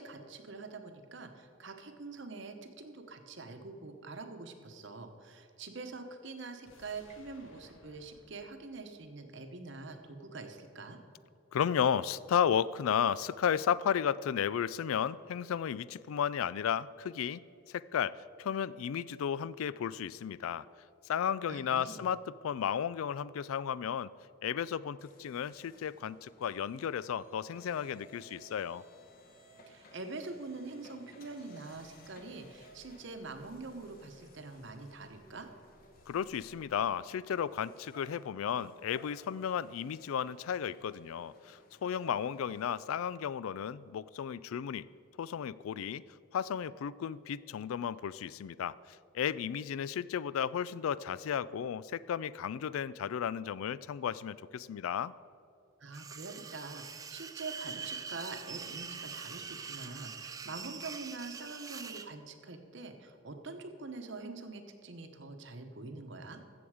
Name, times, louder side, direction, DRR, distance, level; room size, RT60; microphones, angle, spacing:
voice 1, 0.0-11.0 21.5-22.0 29.7-35.5 55.8-66.4, right 3 dB, 60° right, 6 dB, 1.0 m, -45 dB
sound 1, 6.7-9.8 10.1-10.2, left 2 dB, 70° left, 1.5 m, -62 dB
voice 2, 11.5-17.4 17.7-20.7 21.0-24.1 24.4-28.8 36.1-44.9 45.2-46.0 46.3-55.1, left 8 dB, 85° left, 19 dB, 0.3 m, -34 dB
sound 2, 25.0-43.0, left 1 dB, 45° left, 1.2 m, -60 dB
sound 3, 55.9-62.1, right 5 dB, 15° right, 0.3 m, -44 dB
15.0 x 7.1 x 4.9 m, 2.5 s
head